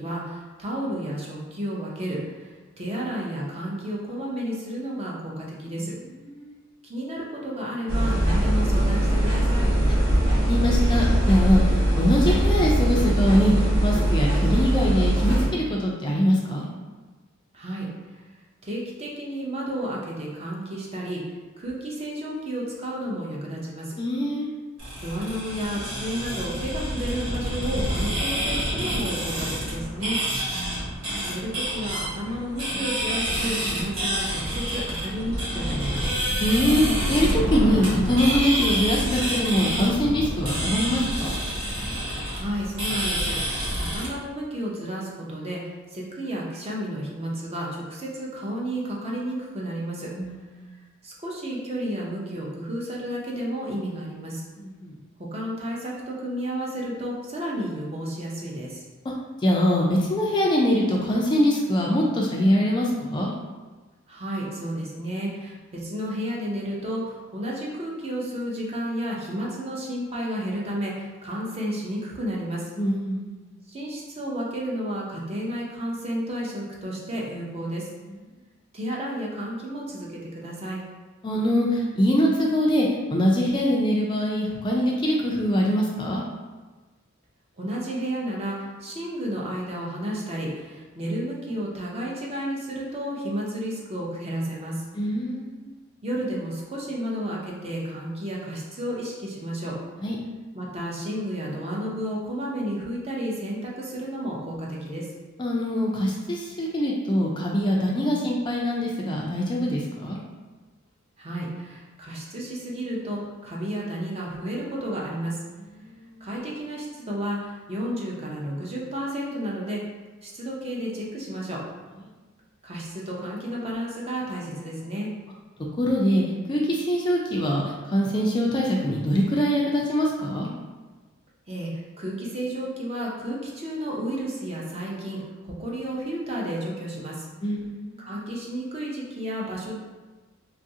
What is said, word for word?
はタオルや食器を分ける、手洗いや換気をこまめにするのが効果的です。気になることがあれば何でも相談してください。言いました。じゃあ、同じ部屋で過ごす場合、マスクや距離以外で気をつけることってありますか？はい。定期的に窓を開けて換気したり、空気清浄機を使うのも役立ちます。えー、ドアノブや机など手が触れる場所を換気するのも効果的ですね。寝るときは頭の向きをずらして気持ちが直接当たりにくくなります。えー、寝るときに頭の向きをずらすだけでも感染リスクは下がりますか？はい、そうなんです。頭の向きをずらすことで、咳やくしゃみの飛沫が直接顔にかかりにくくなります。少し距離や向きを工夫するだけでも意味があります。他の対策と組み合わせるとさらに予防しやすいです。あ、じゃあ別の部屋で寝ると感染リスクはもっと下げられますか？はい、そうですね。別の部屋で寝ると同じ空気を吸う時間や飛沫の心配が減るため感染しにくくなります。うん、寝室を分けるのは家庭内感染対策として有効です。手洗いや換気も続けてください。あの、家の都合で同じ部屋で寝る場合、他にできる工夫はありますか？同じ部屋なら寝具の間を離したり、寝る向きを互い違いにすると飛沫リスクを減らせます。うん、夜でも少し窓を開けて換気や加湿を意識しましょう。はい、また寝具やドアノブをこまめに拭いたり洗濯するのも効果的です。あの、加湿しすぎるとカビやダニが心配なんですが、大丈夫ですか？はい、加湿しすぎるとカビやダニが増えることがあります。快適な湿度はよんじゅうからろくじゅっパーセントなので、湿度計でチェックしましょう。加湿と換気のバランスが大切ですね。ところで、空気清浄機は感染症対策にどれくらい役立ちますか？えー、空気清浄機は空気中のウイルスや細菌、ホコリをフィルターで除去します。うん、換気しにくい時期や場所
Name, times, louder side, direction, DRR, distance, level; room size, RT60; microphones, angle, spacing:
voice 1, 0.0-5.9 6.8-9.7 17.5-18.2 18.6-23.9 25.0-30.2 31.2-36.0 42.3-50.1 51.0-54.4 55.3-58.8 64.1-72.7 73.7-77.9 78.7-80.8 87.6-94.8 96.0-99.7 100.5-105.1 111.2-115.4 116.2-119.8 120.2-121.6 122.6-125.1 131.5-137.3 138.0-139.7, equal, 30° right, -4 dB, 0.6 m, -32 dB
sound 1, 7.9-15.4, right 1 dB, 65° right, 1.1 m, -21 dB
voice 2, 10.5-16.6 24.0-24.5 29.5-30.0 36.4-41.4 50.2-50.4 54.6-55.0 59.4-63.3 72.8-73.4 81.2-86.2 94.9-95.6 100.0-100.2 105.4-110.2 115.6-116.2 125.8-126.2 126.5-130.5 137.4-138.2, equal, 20° left, -2 dB, 0.3 m, -23 dB
sound 2, 24.8-44.1, equal, 80° right, 1.4 m, -28 dB
3.0 x 2.4 x 2.7 m, 1.3 s
head